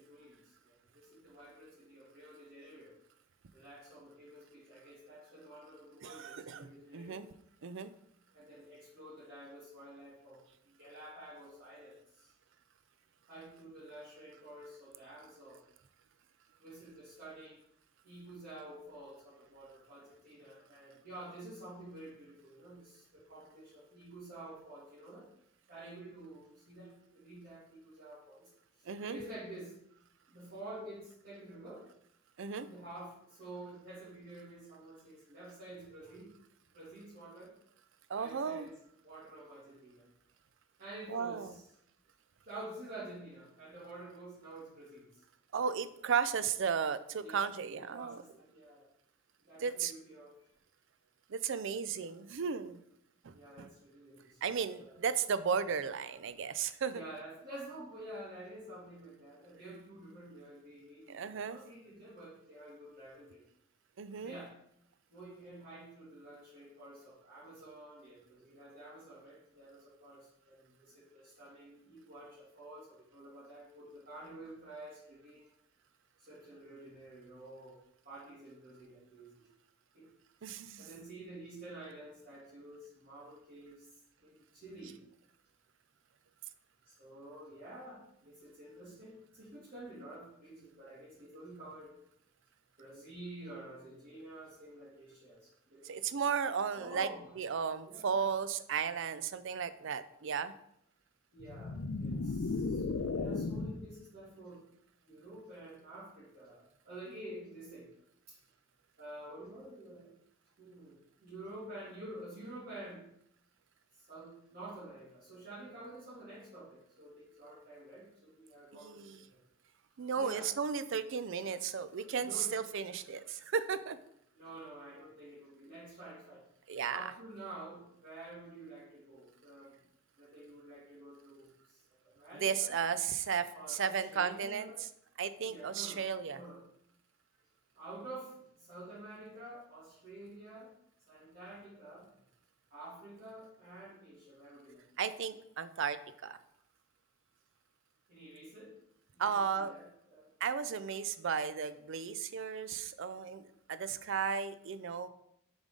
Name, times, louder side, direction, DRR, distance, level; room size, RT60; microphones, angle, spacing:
voice 1, 0.0-3.0 3.5-7.2 8.3-12.3 13.3-15.6 16.6-17.6 18.0-25.3 25.7-28.5 28.8-29.8 30.3-31.9 32.6-36.3 36.7-37.5 38.1-38.7 39.0-40.1 40.8-41.6 42.4-45.2 47.2-48.9 49.4-50.3 52.0-52.2 53.3-54.9 56.9-63.4 64.2-64.5 65.1-75.5 76.2-77.8 78.0-79.4 79.9-80.1 80.4-85.0 86.8-91.9 92.8-96.0 96.7-97.4 97.8-98.3 101.3-104.6 105.0-107.9 108.3-108.4 109.0-110.1 110.6-113.1 113.9-119.4 120.1-120.5 122.2-122.6 122.8-122.9 124.3-126.5 126.9-129.8 130.2-132.8 133.5-134.8 135.4-136.6 137.7-140.7 141.1-142.1 142.7-144.8 148.1-148.7 149.1-150.3, right 1 dB, 50° right, -10 dB, 2.7 m, -50 dB
voice 2, 6.0-7.3 7.6-7.9 28.9-29.2 32.4-32.7 38.1-38.7 41.1-41.5 45.5-48.2 49.6-49.9 51.3-52.8 53.2-53.7 54.4-57.0 61.1-61.6 64.0-64.4 80.4-80.9 95.8-97.1 97.4-100.5 102.1-102.8 118.8-119.2 120.0-124.0 126.7-127.0 132.3-134.9 135.2-136.4 145.0-146.4 149.2-149.7 150.4-155.1, right 6 dB, 65° right, 13 dB, 0.5 m, -35 dB
sound 1, 101.4-103.9, left 3 dB, 85° left, 0.5 m, -35 dB
7.2 x 5.2 x 3.8 m, 0.73 s
head